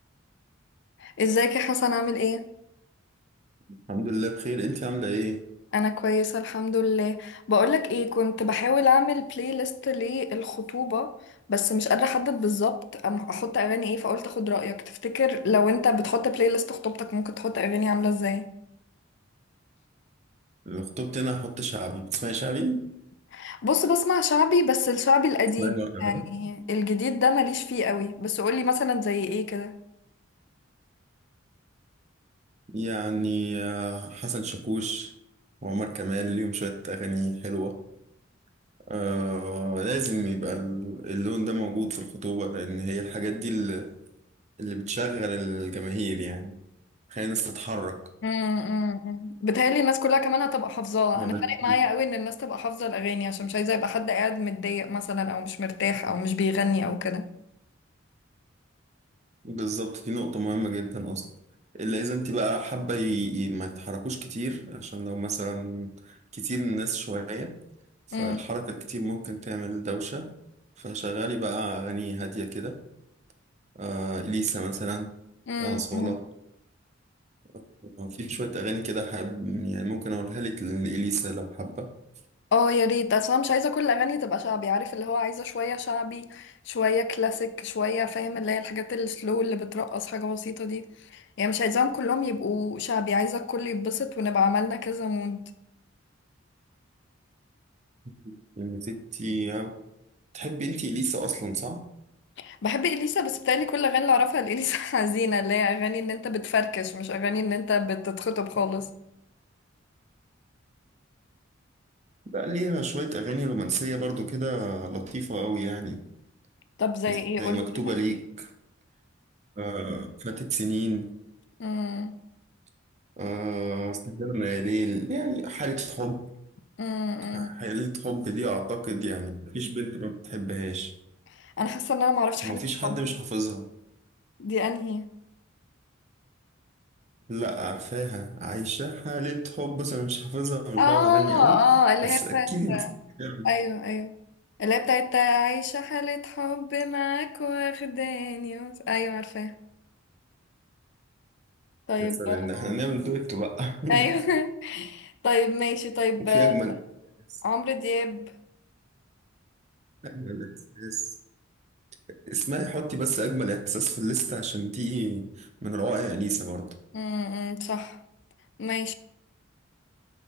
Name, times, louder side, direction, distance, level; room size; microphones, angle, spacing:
voice 1, 1.0-2.5 5.7-11.1 11.5-18.5 23.3-29.7 48.2-57.3 68.1-68.4 75.5-76.2 82.5-90.9 91.1-95.5 102.4-108.9 116.8-118.0 121.6-122.2 126.8-127.5 131.4-133.0 134.4-135.1 140.8-142.9 143.4-144.1 144.6-149.5 151.9-152.8 153.9-156.5 157.4-158.3 166.9-168.0 168.6-168.9, left 5 dB, 60° left, 0.4 m, -26 dB
voice 2, 3.9-5.4 20.7-22.8 25.6-26.3 32.7-35.1 35.6-37.8 38.9-44.0 44.6-46.6 47.1-48.0 51.1-51.8 59.4-61.3 61.7-67.6 68.2-70.3 70.8-72.8 73.8-75.1 75.6-76.3 78.0-81.9 98.2-99.8 100.3-101.8 112.3-116.0 117.1-118.5 119.6-121.1 123.2-126.3 127.3-130.9 132.4-133.7 137.3-141.6 142.1-142.8 143.2-143.5 152.0-154.1 156.3-156.7 157.3-157.4 160.0-161.0 162.1-166.7, right 2 dB, 35° right, 0.8 m, -31 dB
6.7 x 6.2 x 3.7 m
head